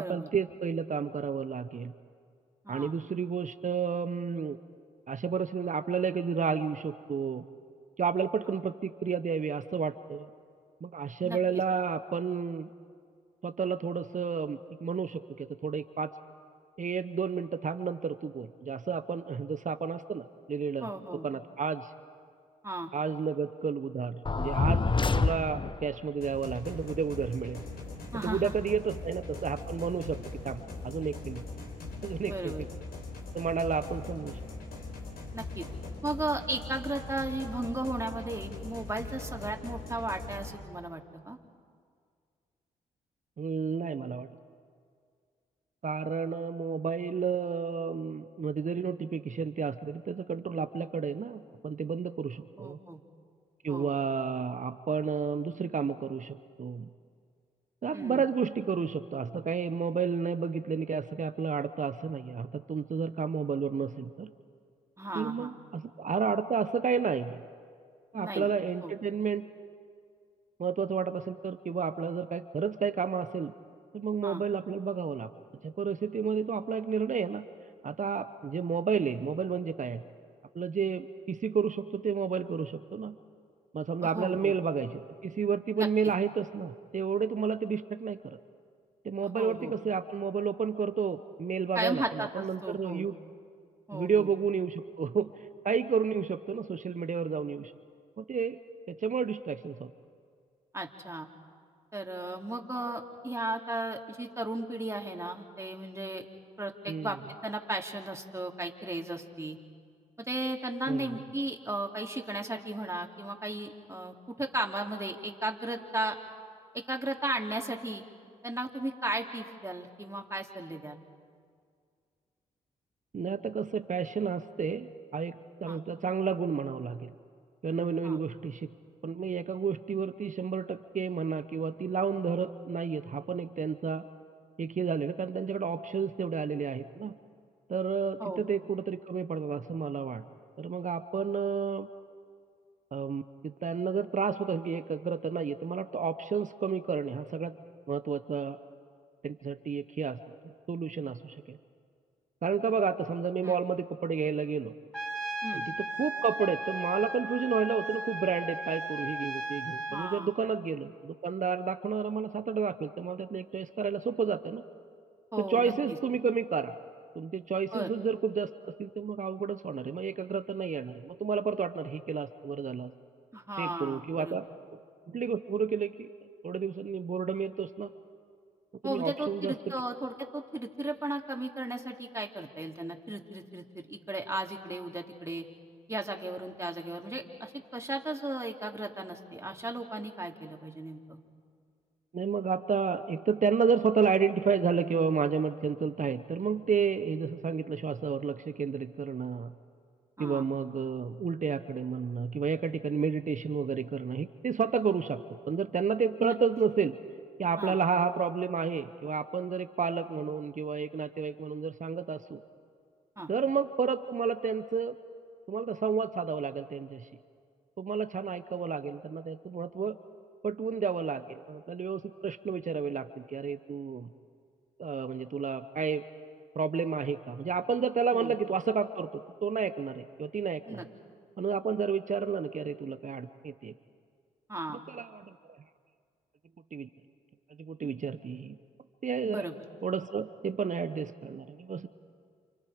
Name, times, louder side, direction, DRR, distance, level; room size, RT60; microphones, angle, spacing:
voice 1, 0.0-1.9 2.7-4.6 5.1-7.4 8.0-10.3 10.8-12.7 13.4-16.1 16.8-20.9 21.2-21.9 22.9-27.6 28.2-30.2 30.4-31.4 32.0-32.5 33.3-34.4 43.4-44.3 45.8-52.8 53.6-56.9 57.8-64.3 65.1-67.4 68.1-69.5 70.6-73.5 73.9-75.3 75.6-77.5 77.8-80.0 80.5-83.2 83.7-88.4 89.0-93.2 93.9-95.3 95.6-97.7 98.2-98.6 98.9-99.9 106.9-107.1 110.9-111.2 123.1-127.1 127.6-128.7 129.0-134.1 134.6-137.2 137.7-140.2 140.6-141.9 142.9-147.6 147.9-148.6 149.2-150.2 150.7-151.6 152.4-154.7 155.5-155.6 156.0-164.6 165.4-166.7 167.1-172.9 173.6-174.5 175.1-176.1 176.4-177.9 178.8-179.5 192.1-199.5 200.2-207.0 207.4-212.4 213.3-215.0 215.5-217.1 217.8-220.0 220.4-224.1 224.8-226.0 226.5-229.1 229.4-230.9 231.4-233.7 234.9-235.3 236.7-236.9 237.6-238.6 239.0-239.5 239.8-241.9, right 6 dB, 50° right, 11 dB, 1.0 m, -31 dB
voice 2, 11.2-11.6 20.8-21.3 22.6-22.9 28.1-28.5 32.2-32.6 35.3-35.6 36.0-41.4 52.6-53.0 53.7-53.9 57.9-58.2 65.0-65.5 68.1-68.5 68.8-68.9 74.2-74.4 84.0-84.5 85.8-85.9 89.3-89.7 91.7-93.1 93.9-94.3 100.7-101.3 101.9-106.2 106.6-107.2 107.4-109.6 110.3-116.2 116.7-118.0 118.4-121.0 125.7-125.8 128.0-128.2 138.2-138.5 152.7-152.8 153.4-153.6 155.4-155.6 159.9-160.3 165.3-165.7 167.7-167.9 173.3-174.4 178.8-185.4 185.9-191.2 200.2-200.4 206.2-206.3 207.6-207.8 213.2-213.3 228.1-228.3 230.7-230.8 234.5-234.8 239.2-239.5, right 2 dB, 15° right, 2 dB, 2.9 m, -35 dB
sound 1, 24.2-25.9, left 4 dB, 30° left, 0.8 m, -27 dB
sound 2, 26.2-40.5, left 3 dB, 70° left, 4.4 m, -41 dB
Trumpet, 154.9-160.2, right 1 dB, 5° left, 4.6 m, -36 dB
28.5 x 28.5 x 5.1 m, 2.1 s
supercardioid pair, 45°, 17 cm